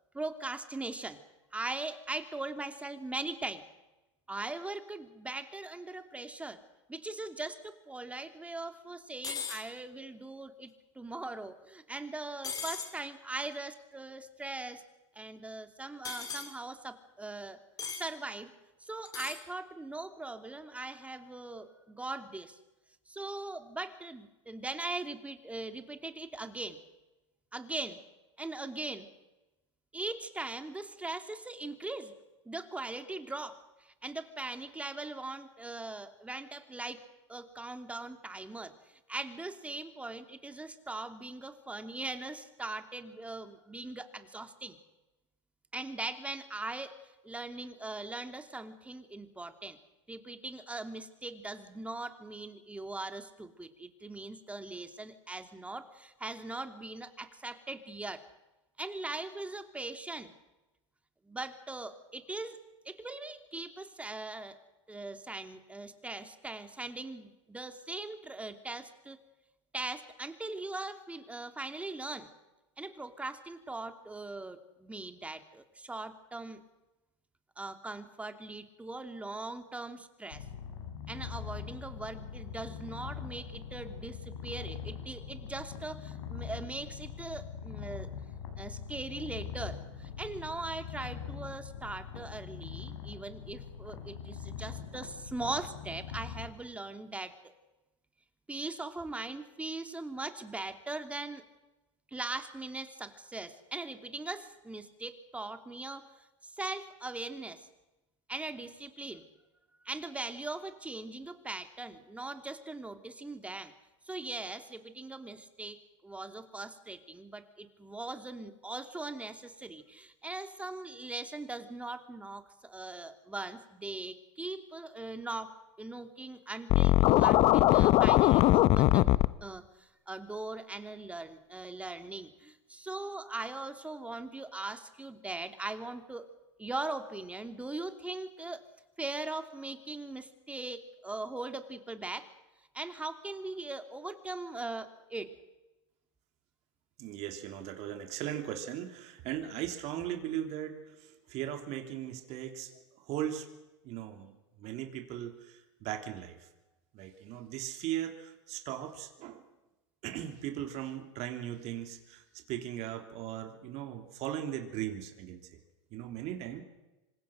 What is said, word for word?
Procrastination. I, I told myself many times, I work better under a pressure, which is a- just a polite way of uh, saying I will do it tomorrow. And the first time I was uh, stressed and uh, some uh, somehow sup- uh, survived. So I thought no problem, I have uh, got this. So, but uh, then I repeat uh, repeated it again, again and again. Each time the stress is increased, the quality dropped, and the panic level want, uh, went up like a countdown timer. At the same point, it is a stop being a funny and a started uh, being exhausting. And that when I learning uh, learned something important. Repeating a mistake does not mean you are a stupid. It means the lesson has not has not been accepted yet. And life is a patient, but uh, it is it will be keep us uh, uh, sand, uh, sta- sta- standing the same tr- uh, test test until you are fin- uh, finally learn. And a procrastinating taught uh, me that short term uh, comfort lead to a long term stress, and avoiding a work it does not make it uh, disappear. It it just uh, m- uh, makes it uh, mm, uh, uh, scary later. And now I try to uh, start uh, early, even if uh, it is just a small step. I have learned that peace of a mind feels uh, much better than last minute success. And repeating a s- mistake taught me a self awareness and a discipline and the value of a changing a pattern, not just a noticing them. So yes, repeating a mistake was a frustrating, but it was an, also a necessary. And some lesson does not knock uh, once; they keep uh, knock, knocking until you are fin- uh, finally open the uh, uh, door and uh, learn uh, learning. So I also want to ask you that I want to your opinion. Do you think uh, fear of making mistake uh, hold the people back, and how can we uh, overcome uh, it? Yes, you know, that was an excellent question. And I strongly believe that fear of making mistakes holds, you know, many people back in life. Right? You know, this fear stops people from trying new things, speaking up, or, you know, following their dreams, I can say. You know, many times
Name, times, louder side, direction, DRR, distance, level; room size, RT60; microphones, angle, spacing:
voice 1, 0.1-1.2 1.5-3.6 4.3-6.6 6.9-14.8 15.1-17.6 17.9-22.6 23.1-26.8 27.5-28.0 28.4-29.1 29.9-32.1 32.4-37.0 37.3-44.8 45.7-49.8 50.1-58.2 58.8-60.3 61.2-62.6 62.8-64.6 64.9-69.2 69.7-72.3 72.8-76.6 77.6-80.5 81.1-88.1 88.6-97.4 98.5-101.4 102.1-107.7 108.3-109.2 109.8-113.7 114.0-136.3 136.6-138.6 139.0-142.3 142.7-145.3, right 2 dB, 10° right, 7 dB, 2.9 m, -40 dB
sound 1, 9.2-9.6 12.4-12.9 16.0-16.5 17.8-18.0 19.0-19.4, left 6 dB, 25° left, 6.0 m, -38 dB
Purr, 80.3-96.5, left 7 dB, 70° left, 7.3 m, -42 dB
Scratching (performance technique), 126.7-129.3, left 16 dB, 40° left, 0.9 m, -21 dB
voice 2, 147.0-152.7 153.1-153.6 153.8-154.3 154.6-156.5 156.9-159.4 160.0-165.6 165.9-166.6, right 11 dB, 45° right, 5 dB, 3.4 m, -38 dB
27.5 x 25.5 x 6.5 m, 1.0 s
hypercardioid pair, 95°, 15 cm